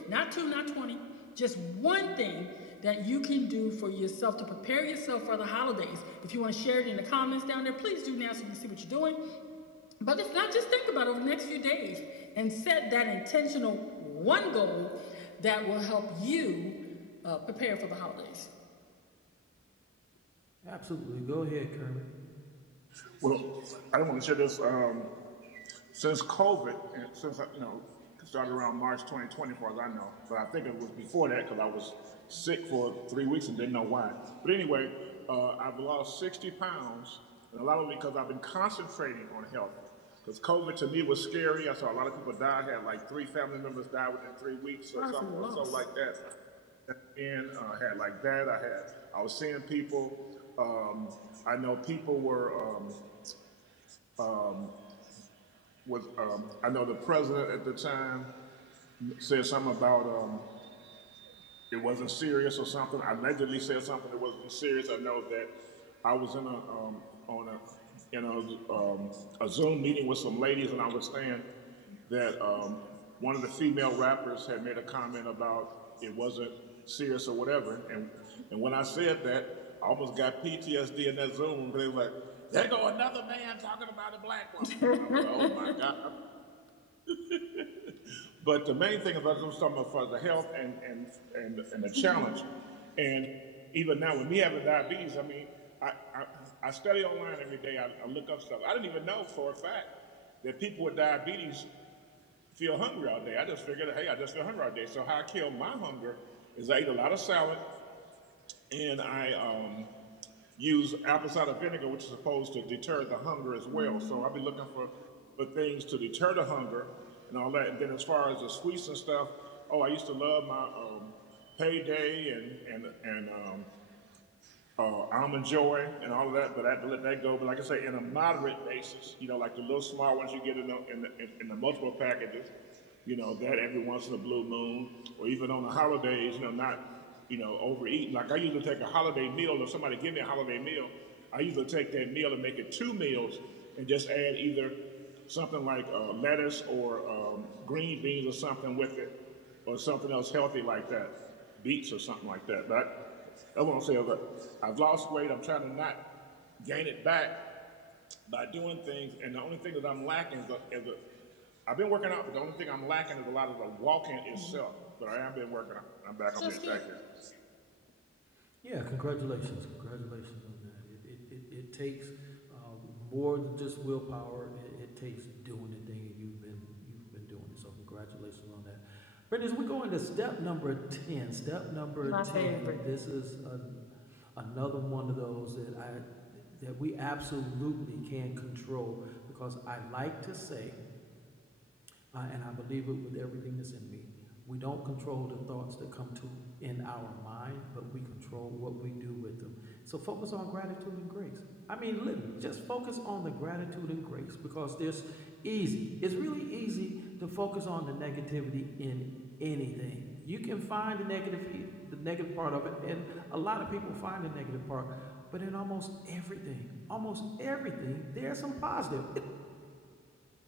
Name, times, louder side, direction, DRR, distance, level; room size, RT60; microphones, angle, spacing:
voice 1, 0.1-1.0 1.4-9.4 10.0-16.7 17.2-18.5 45.0-45.6 71.9-72.0 84.6-85.8 91.9-92.5 113.7-114.2 164.3-164.6 166.4-166.8 182.0-182.8, left 5 dB, 80° left, 10 dB, 0.5 m, -32 dB
voice 2, 20.6-22.0 168.6-172.0 172.5-179.1 179.3-183.8 184.4-186.1 186.5-188.9 189.4-190.8 192.1-194.1 194.5-195.7 195.9-199.5 199.9-201.3 201.7-206.9 207.2-209.0 209.4-213.0 213.3-214.8 215.3-219.2, right 1 dB, 15° right, 5 dB, 0.6 m, -39 dB
voice 3, 22.9-25.1 25.5-27.8 28.2-31.9 32.3-34.2 34.4-34.9 35.3-37.2 37.5-39.7 40.3-46.3 47.2-48.8 49.1-50.1 50.6-51.1 51.4-53.0 53.2-53.3 54.2-54.7 55.1-55.2 55.9-58.3 59.0-60.4 60.8-65.5 66.0-67.0 67.3-69.1 69.4-71.4 72.1-72.8 73.2-75.7 76.0-76.5 76.9-79.4 79.8-82.1 82.5-84.7 85.2-85.9 87.1-92.3 93.0-93.3 93.7-95.5 95.8-99.9 100.4-101.7 102.6-106.2 106.6-107.6 108.7-109.9 110.6-114.9 115.4-116.9 117.3-119.3 119.7-121.1 121.6-123.7 124.8-132.4 133.1-134.9 135.2-136.8 137.3-140.9 141.3-143.4 143.8-144.7 145.3-149.1 149.7-151.1 151.6-152.9 153.5-156.0 156.6-157.3 158.3-161.0 161.7-164.7 165.0-167.0, right 6 dB, 60° right, 13 dB, 0.3 m, -33 dB
11.0 x 8.6 x 4.1 m, 2.3 s
head